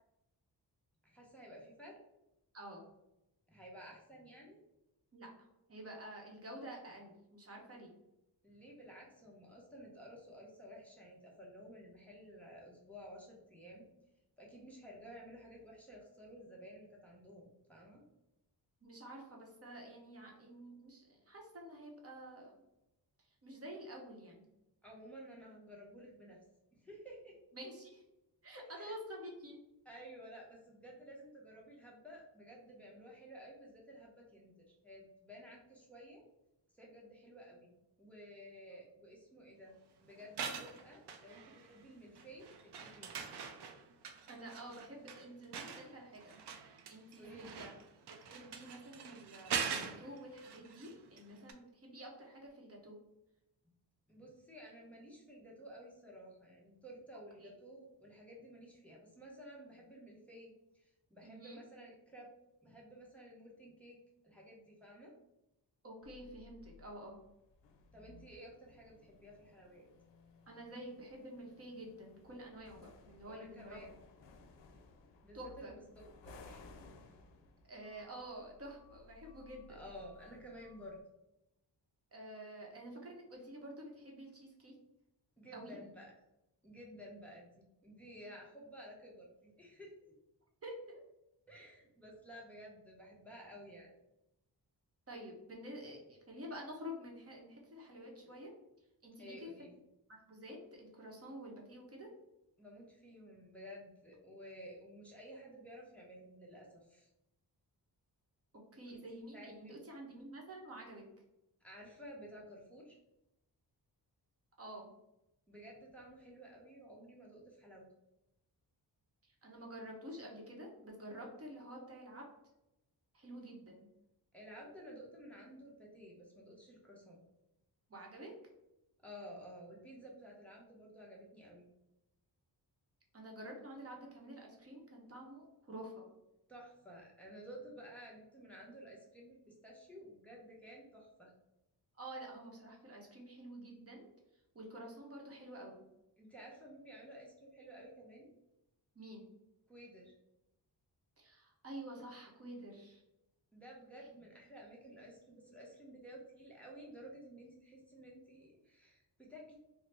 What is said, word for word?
حاسة هيبقى في فرق. اه. هيبقى احسن يعني. لا، هيبقى الجودة اقل، مش عارفة ليه. ليه؟ بالعكس، هم اصلا اتقرصوا قرصة وحشة يعني، اتقفل لهم المحل اسبوع او عشر ايام. فاكيد مش هيرجعوا يعملوا حاجات وحشة يخسروا الزباين اللي كانت عندهم، فاهمة؟ مش عارفة بس يعني ع- يعني مش حاسة ان هيبقى مش زي الاول يعني. عموما انا هجربهولك بنفسي. ماشي. انا واثقة فيكي. ايوه، لا بس بجد لازم تجربي الهبة، بجد بيعملوها حلوة قوي، بالذات الهبة كنزر، هي تبان عك شوية بس هي بجد حلوة قوي. و... واسمه ايه ده، بجد بتبقى لو انتي بتحبي الملفي الاندومي. انا اه بحب، انت نسيت حاجة. انت قوليلي. بتحبي مثلا الجاتو والحاجات دي، يعني مثلا بتحبي ايه اكتر حاجة في الجاتو؟ بصي انا ماليش في الجاتو قوي صراحة، يعني التورتة اوكي. والجاتو والحاجات دي ماليش فيها، بس مثلا بحب الملفي، بحب مهم. مثلا الكراب، بحب مثلا المولتن كيك، الحاجات دي فاهمة. اوكي فهمتك، اه اه. طب انتي ايه اكتر حاجة بتحبيها في الحلويات؟ انا زيك بحب الملفيه جدا بكل انواعه بقى، اللي هو وانا المربى. كمان، بالذات اللي تحفة. بسكوت. اه آه، تحفة بحبه جدا. اه انا كمان برضو. آه انا فاكرة انك قلتيلي برضو بتحبي التشيز كيك قوي. جدا بقى، جدا بقى، دي دي حب على كبر دي. بس لا بجد بحبها قوي يعني. طيب بالن... خلينا بقى نخرج من ح... من حتة الحلويات شوية. انتي ايه؟ ليكي في قوليلي. المخبوزات، الكرواسون والباتيه وكده؟ بموت فيهم بجد و... ومش اي حد بيعرف يعملهم للاسف. اوكي، زي مين ساعات يعني؟ بيبقى، دقتي عند مين مثلا وعجبك؟ عارفه بتاع كارفور، اه. بجد طعمه حلو قوي وعمري ما دقت في حلاوته. انا ما جربتوش قبل كده، بس جربت اللي هو بتاع العبد. حلو جدا. العبد انا دقت من عنده الباتيه بس ما دقتش الكرواسون. وعجبك؟ اه اه، والبيتزا بتاعت العبد برضو عجبتني قوي. انا جربت من عند العبد كمان الايس كريم، كان طعمه خرافة. تحفه. انا دقت بقى، جبت من عنده الايس كريم بالبيستاشيو وبجد كان تحفه. اه لا، هو بصراحة في الايس كريم حلو جدا، والكرواسون برضو حلو قوي. انت عارفه مين بيعملوا ايس كريم حلو قوي كمان؟ مين؟ كويدر. ايوه صح، كويدر. ده بجد من احلى اماكن الايس كريم، بس الايس كريم بتاعه تقيل قوي لدرجه ان انت تحسي ان انت بتاكلي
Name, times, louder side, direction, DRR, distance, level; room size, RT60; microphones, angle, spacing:
voice 1, 1.0-2.0 3.5-4.6 8.4-13.9 14.4-18.0 24.8-26.4 26.7-27.4 28.7-28.9 29.8-36.2 36.7-37.7 38.0-39.7 40.0-43.2 47.2-47.5 54.1-62.3 62.6-64.0 64.2-65.1 67.9-69.9 73.3-74.0 75.2-75.8 76.2-76.6 79.7-81.0 85.4-86.1 86.6-89.9 91.5-93.9 99.2-99.7 102.6-107.1 109.3-109.8 111.6-113.0 115.5-117.9 124.3-127.2 129.0-131.7 136.5-141.3 146.2-148.3 149.7-150.1 153.5-159.5, equal, 5° left, -4 dB, 0.7 m, -53 dB
voice 2, 5.7-7.9 18.8-22.6 23.4-24.4 27.5-28.0 28.4-29.6 44.3-47.7 48.2-53.0 57.1-57.5 61.2-61.6 65.8-67.2 70.5-73.8 75.3-75.8 77.7-79.8 82.1-84.7 85.5-85.8 90.6-91.0 95.1-98.5 99.0-99.7 100.1-102.1 108.7-111.0 114.6-114.9 119.2-122.2 123.1-123.9 127.9-128.3 133.1-136.1 142.0-144.1 144.5-145.8 148.9-149.3 151.2-153.0, right 1 dB, 35° right, 0 dB, 0.8 m, -49 dB
sound 1, 40.2-41.8 42.2-51.2 51.5-51.6, right 6 dB, 75° right, 0.5 m, -44 dB
sound 2, 66.0-81.0, left 3 dB, 80° left, 0.5 m, -60 dB
4.0 x 2.0 x 3.2 m, 0.90 s
wide cardioid pair, 160°, 42 cm